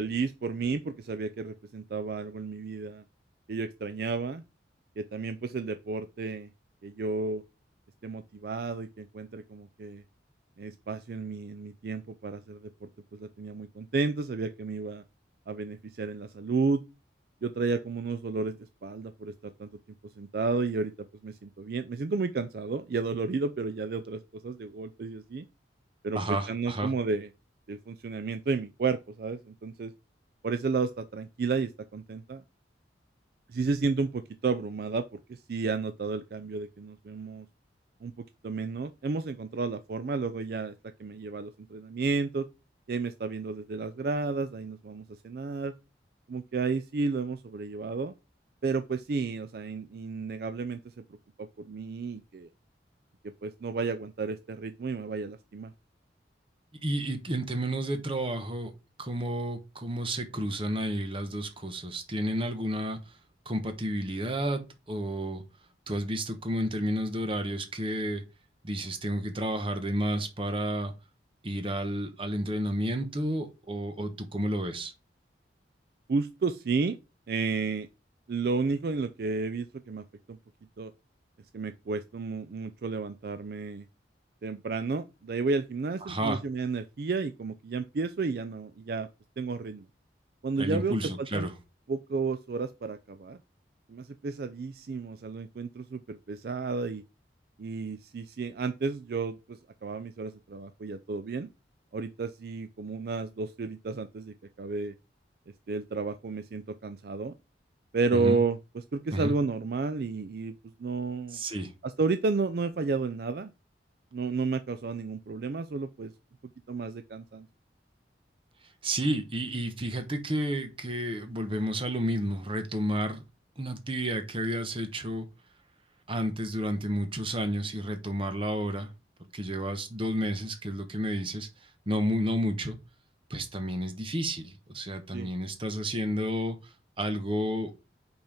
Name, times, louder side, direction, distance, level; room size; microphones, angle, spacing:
voice 1, 0.0-3.0 3.5-4.4 5.0-6.5 6.8-7.4 8.0-10.0 10.6-15.0 15.5-16.8 17.4-19.7 20.2-20.9 21.2-25.5 26.0-27.3 27.7-29.9 30.4-32.4 33.5-37.5 38.0-40.7 41.0-42.5 42.9-45.7 46.3-48.1 48.6-51.0 51.4-52.5 53.2-55.7 76.1-77.0 77.3-77.9 78.3-80.4 80.8-80.9 81.5-83.9 84.4-89.1 89.4-89.9 90.4-91.5 91.9-93.4 93.9-97.0 97.6-101.5 101.9-104.9 105.7-107.3 107.9-108.6 108.9-111.4 111.8-113.5 114.1-116.1 116.7-117.5 135.1-135.3, right 4 dB, 55° right, 0.4 m, -32 dB
voice 2, 26.1-26.9 56.8-58.7 59.0-63.2 63.4-65.4 65.9-68.2 68.6-70.9 71.4-74.9 86.0-86.4 90.6-91.5 108.1-108.4 109.1-109.3 111.3-111.7 118.8-123.2 123.6-125.3 126.1-128.9 129.3-132.8 133.3-137.7, right 1 dB, 30° right, 1.0 m, -31 dB
5.4 x 4.5 x 5.0 m
head